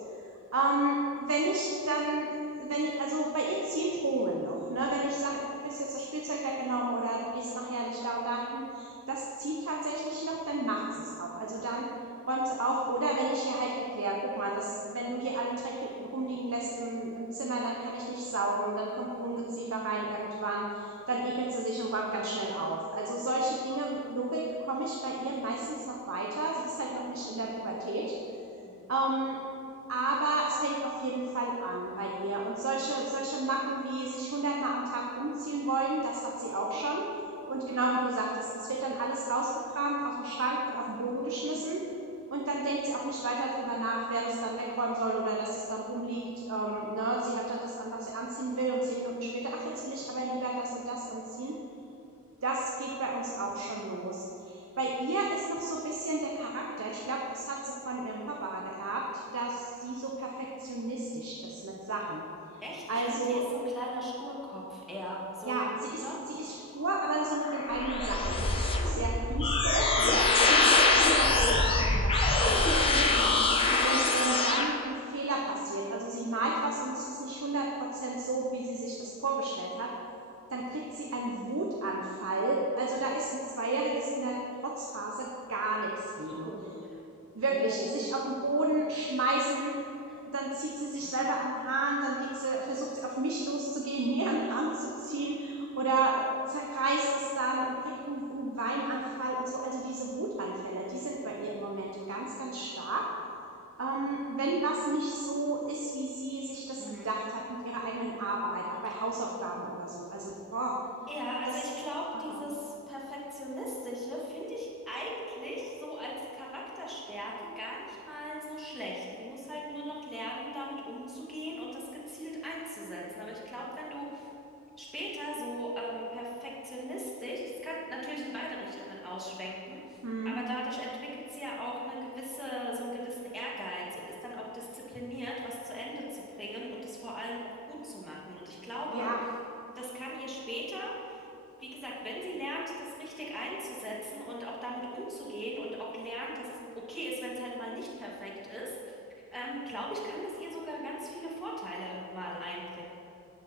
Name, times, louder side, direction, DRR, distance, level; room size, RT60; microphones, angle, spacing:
voice 1, 0.5-2.3 2.6-11.9 12.3-28.1 28.9-29.4 29.9-37.0 37.5-41.8 42.3-51.5 52.4-62.2 62.9-63.4 65.4-66.0 66.3-73.1 73.8-79.9 80.5-86.5 87.3-89.8 90.1-103.1 103.8-110.8 111.5-111.6 112.3-112.4 130.0-130.4 138.9-139.2, right 2 dB, 75° right, -1 dB, 1.1 m, -32 dB
voice 2, 62.6-66.2 86.3-87.0 87.5-88.1 88.7-88.8 106.8-107.1 108.8-109.0 111.1-124.3 124.8-137.4 137.7-139.1 139.8-141.2 141.6-146.6 146.9-152.8, equal, ahead, -7 dB, 2.3 m, -39 dB
sound 1, 67.0-74.6, left 3 dB, 25° left, 0.9 m, -25 dB
11.5 x 9.1 x 4.5 m, 2.9 s
head